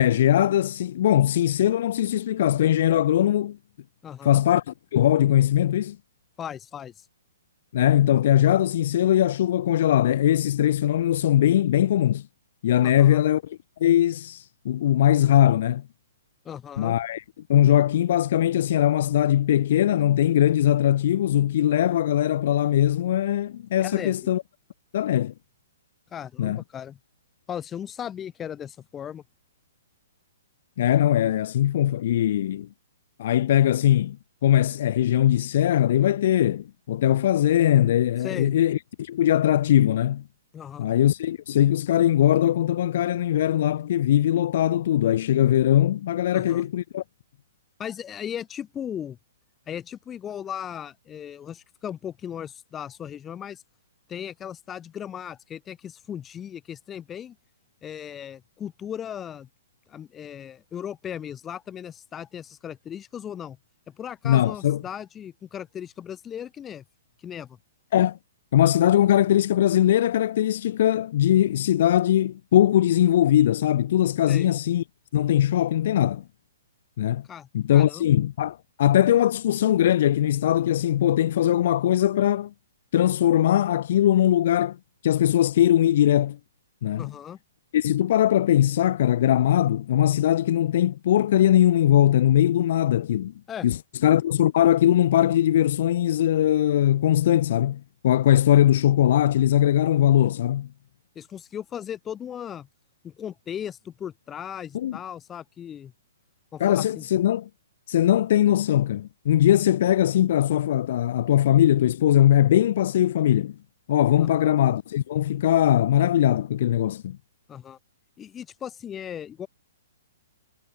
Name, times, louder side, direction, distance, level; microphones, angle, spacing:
voice 1, 0.0-3.6 4.2-4.6 4.9-6.0 7.7-12.3 12.6-15.8 16.8-17.2 17.5-24.4 24.9-25.3 26.4-26.6 30.8-32.7 33.2-34.2 34.4-40.2 40.8-47.0 64.2-64.8 67.9-68.2 68.5-74.8 75.1-76.2 77.0-77.3 77.5-82.5 82.9-84.8 85.0-86.4 86.8-87.1 87.7-93.3 93.6-100.7 104.7-105.0 106.6-107.4 107.9-113.5 113.9-117.2, left 11 dB, 40° left, 0.9 m, -21 dB
voice 2, 4.0-4.4 6.4-6.9 12.8-13.2 16.4-17.0 23.8-24.2 26.1-27.0 27.5-29.2 38.2-38.5 40.5-40.9 46.3-46.6 47.8-49.2 49.7-53.6 54.1-57.4 57.8-59.5 59.9-63.6 63.9-66.8 67.2-67.6 74.3-74.5 77.2-78.1 86.9-87.4 93.5-93.7 101.1-102.7 103.0-105.9 106.5-107.1 114.2-114.5 117.5-117.8 118.2-119.5, left 9 dB, 10° left, 2.7 m, -37 dB
hypercardioid pair, 175°, 0 cm